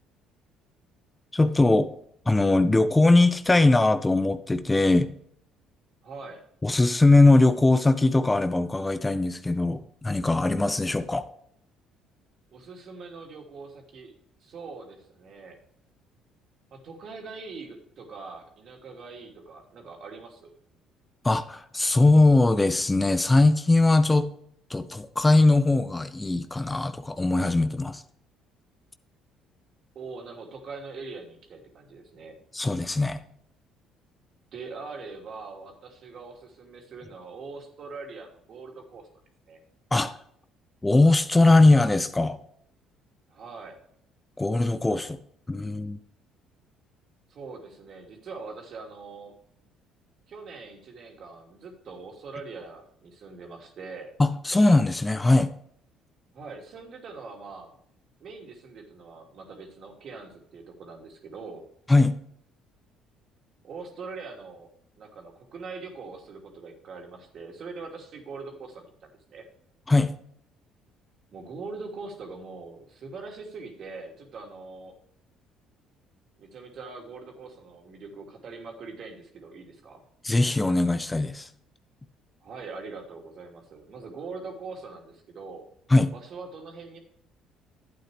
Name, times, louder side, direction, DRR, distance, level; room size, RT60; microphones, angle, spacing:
voice 1, 1.3-1.9 2.3-5.1 6.6-11.3 21.2-24.3 24.7-28.0 32.5-33.2 39.9-40.1 40.8-42.4 44.4-45.2 45.5-46.0 54.2-55.5 61.9-62.2 69.9-70.1 80.2-81.5 85.9-86.1, left 2 dB, 20° left, 12 dB, 0.7 m, -20 dB
voice 2, 6.0-6.4 12.5-14.1 14.4-15.6 16.7-20.5 29.9-32.4 34.5-39.1 39.5-39.6 43.3-43.8 47.3-49.3 50.3-54.1 56.3-57.7 58.2-61.6 63.6-64.7 65.0-69.4 71.3-75.0 76.4-80.0 82.4-85.7 86.1-87.0, right 4 dB, 55° right, 2 dB, 2.8 m, -42 dB
12.0 x 8.6 x 3.4 m, 0.69 s
hypercardioid pair, 60°, 0 cm